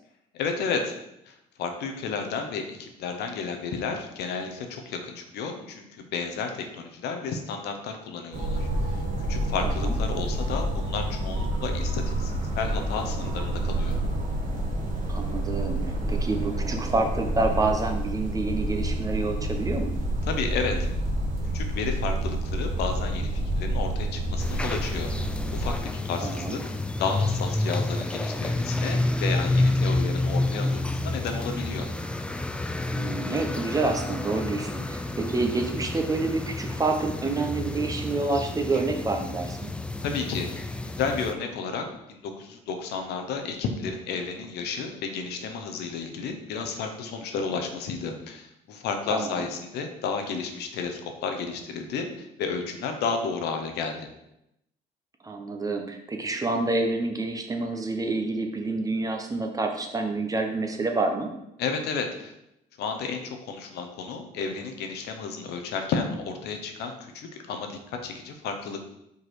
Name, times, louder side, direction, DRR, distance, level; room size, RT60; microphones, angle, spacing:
voice 1, 0.3-0.9 1.3-14.0 20.2-20.9 21.5-26.6 27.0-31.9 40.0-41.8 42.1-54.0 61.6-62.3 62.8-68.8, left 5 dB, 75° left, 5 dB, 0.9 m, -32 dB
sound 1, 8.3-25.8, right 1 dB, 50° right, 1.2 m, -28 dB
voice 2, 9.6-9.9 15.1-19.9 26.2-26.6 32.9-39.7 49.1-49.5 55.2-61.3, right 3 dB, 20° right, 4 dB, 0.8 m, -28 dB
sound 2, 24.4-41.3, left 2 dB, 5° left, 0.3 m, -29 dB
5.4 x 4.0 x 4.6 m, 0.82 s
cardioid pair, 110°, 17 cm